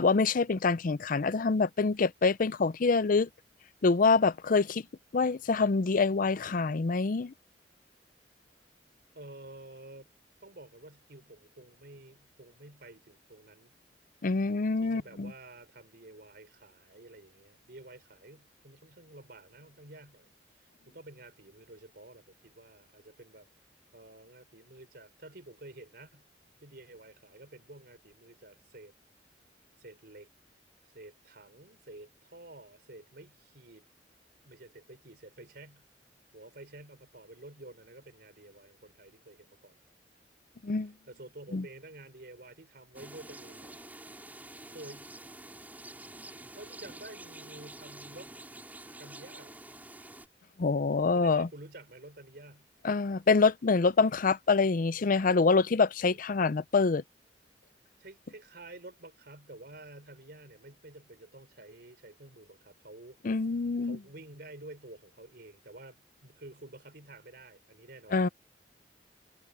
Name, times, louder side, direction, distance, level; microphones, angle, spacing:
voice 1, 0.0-3.3 3.8-4.8 5.1-7.3 14.2-15.3 40.6-40.9 41.5-41.6 50.6-51.5 52.8-57.0 63.2-64.0 68.1-68.3, left 4 dB, 50° left, 0.5 m, -26 dB
voice 2, 9.1-10.1 10.4-13.8 14.8-23.5 23.9-26.3 26.6-28.9 29.8-30.3 30.8-33.9 34.4-35.8 36.3-39.8 41.1-43.8 44.7-45.1 46.5-48.3 48.9-49.6 51.1-52.7 58.0-63.2 63.8-68.3, right 2 dB, 60° right, 3.8 m, -50 dB
sound 1, 42.9-50.3, right 1 dB, 10° right, 4.1 m, -48 dB
head